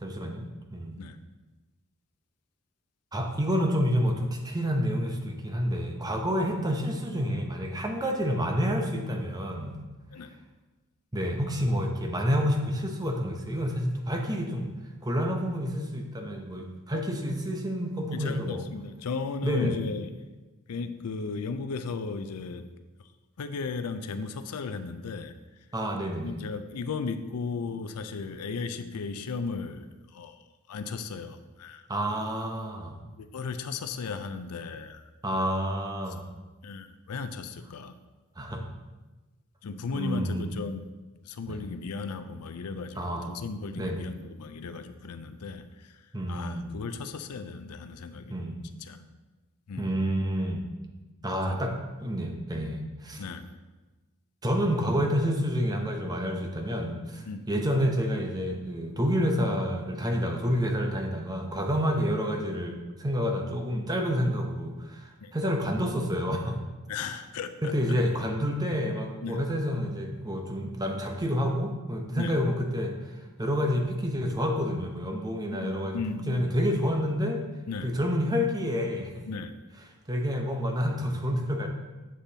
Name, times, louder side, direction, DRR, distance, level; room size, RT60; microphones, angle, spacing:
voice 1, 0.0-1.0 3.1-9.8 11.1-14.7 15.0-18.7 19.4-19.8 25.7-26.3 31.9-33.0 35.2-36.2 38.4-38.6 39.9-40.5 41.5-41.6 43.0-43.4 43.8-44.0 46.1-46.8 48.3-48.6 49.8-50.6 51.2-53.2 54.4-66.6 67.6-76.0 76.3-77.4 77.8-79.1 80.1-81.7, equal, 15° right, 2 dB, 0.7 m, -29 dB
voice 2, 18.1-20.1 20.7-22.7 23.0-23.1 23.4-25.3 26.2-31.9 33.2-35.0 36.6-37.9 39.6-40.9 41.2-48.3 48.8-49.1 49.7-49.9 51.4-51.6 53.2-53.5 57.3-57.5 65.2-65.3 66.9-67.7 69.2-69.4 72.2-72.4 75.5-76.4 77.7-77.9 79.2-79.6, left 4 dB, 90° left, 10 dB, 0.5 m, -36 dB
7.7 x 6.7 x 2.8 m, 1.2 s
head